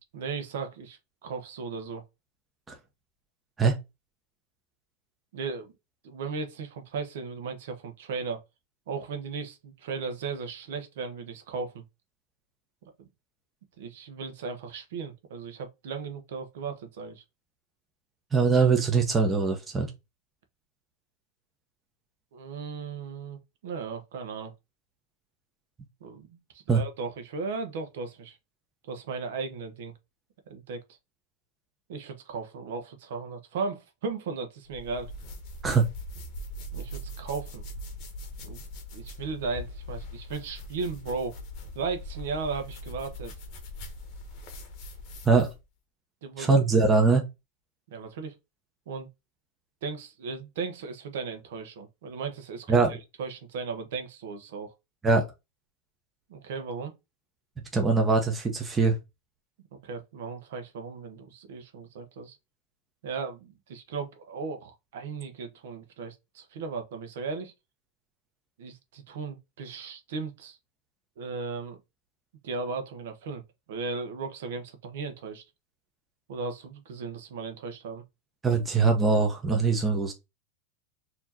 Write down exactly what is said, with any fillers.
Nee, ich sag, ich kauf's so oder so. Hä? Der, wenn wir jetzt nicht vom Preis sehen, du meinst ja vom Trailer. Auch wenn die nächsten Trailer sehr, sehr schlecht wären, würde ich es kaufen. Ich will es einfach spielen. Also ich habe lang genug darauf gewartet, sage ich. Ja, aber da willst du nicht zweihundert Euro dafür zahlen. Mm, naja, keine Ahnung. Ja. Ja, doch, ich will, ja, doch, du hast mich. Du hast meine eigene Ding entdeckt. Ich würde es kaufen, auch für zweihundert. Vor allem fünfhundert ist mir egal. Ich würde es kaufen. Ich will da endlich mal. Ich will spielen, Bro. dreizehn Jahre habe ich gewartet. Ja, schon sehr lange. Ja, natürlich. Und denkst, äh, denkst du, es wird eine Enttäuschung? Weil du meintest, es Ja, könnte enttäuschend sein, aber denkst du es auch? ja. Okay, warum? Ich glaube, man erwartet viel zu viel. Okay, warum frage ich warum, wenn du es eh schon gesagt hast? Ja, ich glaube auch, einige tun vielleicht zu viel erwarten, aber ich sage ehrlich, ich, die tun bestimmt ähm, die Erwartungen erfüllen. Weil Rockstar Games hat noch nie enttäuscht. Oder hast du gesehen, dass sie mal enttäuscht haben? Aber die haben auch noch nie so einen großen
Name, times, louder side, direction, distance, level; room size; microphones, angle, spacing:
voice 1, 0.1-2.0 5.3-5.7 6.0-8.4 8.9-11.8 13.0-13.1 13.8-17.2 22.3-24.5 26.0-28.4 28.8-29.9 30.5-30.8 31.9-35.1 36.7-37.6 38.4-38.6 38.9-41.4 41.7-43.3 46.2-46.5 47.9-48.4 48.9-49.1 49.8-54.7 56.3-56.9 59.7-62.4 63.0-67.5 68.6-70.6 71.2-71.8 72.4-73.4 73.7-75.4 76.3-78.0, right 4 dB, 70° right, 0.9 m, -36 dB
voice 2, 18.3-19.9 26.7-26.8 35.6-35.9 45.3-45.5 46.4-47.3 52.7-53.0 55.0-55.3 57.7-59.0 78.4-80.1, right 4 dB, 10° right, 0.7 m, -22 dB
sound 1, 34.7-45.6, equal, 35° left, 0.9 m, -41 dB
4.3 x 2.8 x 2.7 m
supercardioid pair, 175°, 0 cm